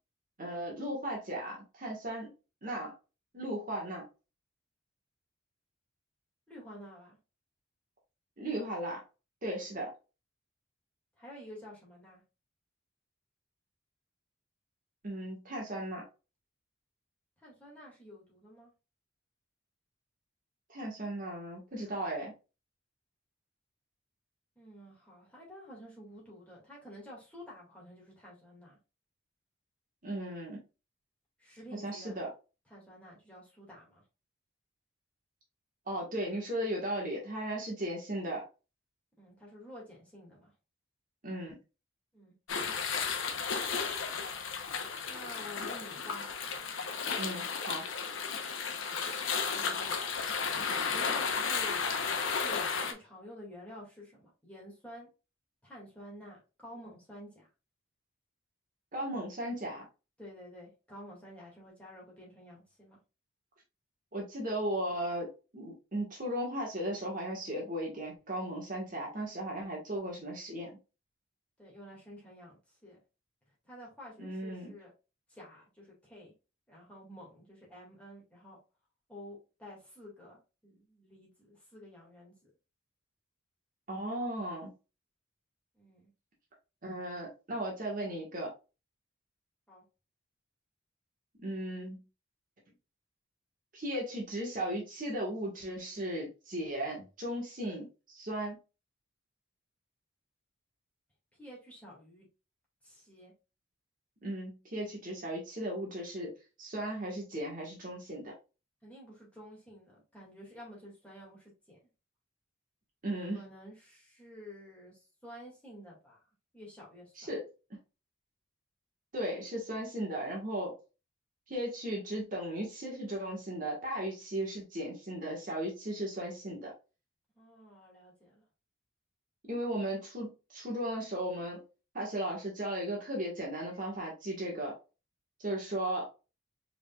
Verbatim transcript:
呃，氯化钾、碳酸钠、氯化钠、氯化钠吧？氯化钠，对，是的。还有一个叫什么钠？嗯，碳酸钠。碳酸钠是有毒的吗？碳酸钠不知道哎。嗯，好，它一般好像是无毒的，它可能叫苏打，好像就是碳酸钠。嗯，食品好像是的。碳酸钠就叫苏打嘛。哦，对，你说的有道理，它是碱性的。嗯，它是弱碱性的嘛。嗯。嗯。那我问你吧。嗯，好。最常用的原料是什么？盐酸、碳酸钠、高锰酸钾。高锰酸钾。对对对，高锰酸钾之后加热会变成氧气吗？我记得我嗯初中化学的时候好像学过一点高锰酸钾，当时好像还做过什么实验。对，用来生成氧气。它的化学式是钾就是 K， 然后锰就是 M N， 然后 O 带四个离子，四个氧原子。哦。嗯。嗯，那我再问你一个。好。嗯。pH 值小于七的物质是碱、中性、酸。pH 小于七。嗯 ，pH 值小于七的物质是酸还是碱还是中性的？肯定不是中性的，感觉是要么就是酸，要么是碱。嗯。可能是酸性的吧，越小越酸。是。对，是酸性的，然后。pH 值等于七是中性的，大于七是碱性的，小于七是酸性的。哦，了解了。因为我们初初中的时候，我们化学老师教了一个特别简单的方法记这个，就是说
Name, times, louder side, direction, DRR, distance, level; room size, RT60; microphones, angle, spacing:
voice 1, 0.4-2.3 2.6-2.9 3.3-4.0 8.4-9.0 9.4-9.9 15.0-16.0 20.7-22.3 30.0-30.6 31.7-32.3 35.9-38.4 41.2-41.6 47.2-47.8 58.9-59.9 64.1-70.7 74.2-74.8 83.9-84.7 86.8-88.5 91.4-92.0 93.7-98.6 104.2-106.3 106.6-108.3 113.0-113.4 117.2-117.5 119.1-120.7 121.5-126.7 129.4-131.6 131.9-134.7 135.4-136.1, right 1 dB, 40° right, -1 dB, 1.4 m, -36 dB
voice 2, 6.5-7.2 11.2-12.2 17.4-18.7 24.6-28.8 31.4-32.2 32.7-34.0 39.2-40.5 42.1-42.3 45.0-46.3 49.5-50.0 50.7-55.1 55.6-57.5 60.2-63.0 71.6-73.0 73.6-74.9 75.3-76.3 76.7-78.6 79.1-82.5 85.8-86.1 89.7-89.8 101.3-102.3 102.8-103.3 108.8-111.8 113.3-116.2 116.5-117.3 127.4-128.4, equal, 5° left, -5 dB, 2.0 m, -50 dB
sound 1, 42.5-52.9, left 5 dB, 75° left, 0.9 m, -33 dB
4.8 x 3.9 x 2.3 m, 0.31 s
head